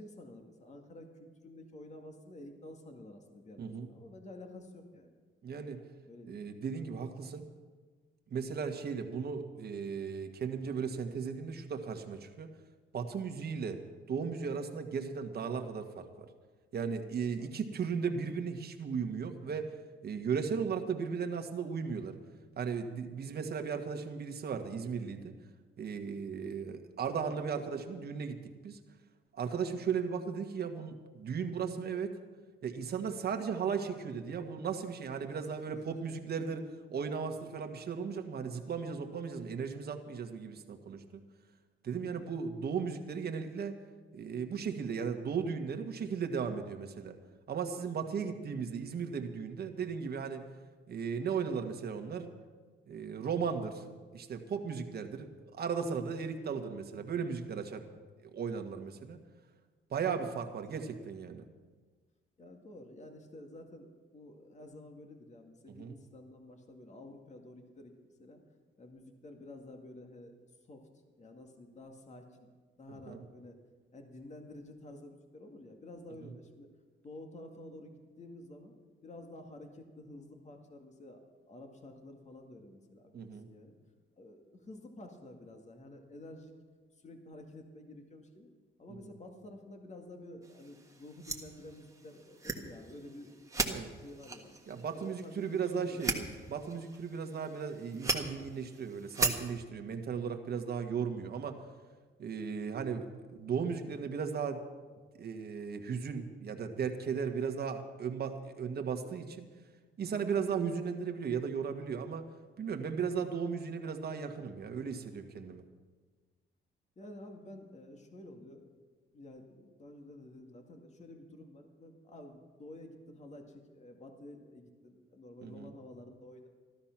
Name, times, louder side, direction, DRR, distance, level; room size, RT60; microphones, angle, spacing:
voice 1, 0.0-5.1 6.1-6.4 17.3-17.8 35.4-36.3 42.1-42.4 48.2-48.5 60.1-60.5 62.4-68.4 68.8-70.9 71.2-72.5 72.8-73.6 73.9-76.7 77.0-78.7 79.0-83.7 84.2-86.5 87.0-88.5 88.8-94.6 94.9-96.0 117.0-118.8 119.1-126.5, left 1 dB, 35° left, 4 dB, 2.0 m, -51 dB
voice 2, 5.4-5.8 6.2-7.4 8.3-12.5 12.9-16.3 16.7-19.7 20.0-22.2 22.6-25.3 25.8-28.8 29.3-32.1 32.6-36.6 36.9-41.2 41.8-43.8 44.1-47.1 47.5-50.4 50.9-52.3 52.9-53.8 54.1-57.8 58.2-59.2 59.9-61.4 65.7-66.0 73.1-73.2 83.1-83.5 88.9-89.0 93.6-93.9 94.7-101.6 102.2-104.6 105.2-109.5 110.0-112.3 112.6-115.6 125.4-125.7, right 6 dB, 55° right, 6 dB, 1.6 m, -36 dB
sound 1, 90.4-99.6, right 3 dB, 15° right, 1.6 m, -39 dB
14.5 x 13.0 x 6.0 m, 1.4 s
cardioid pair, 90°, 20 cm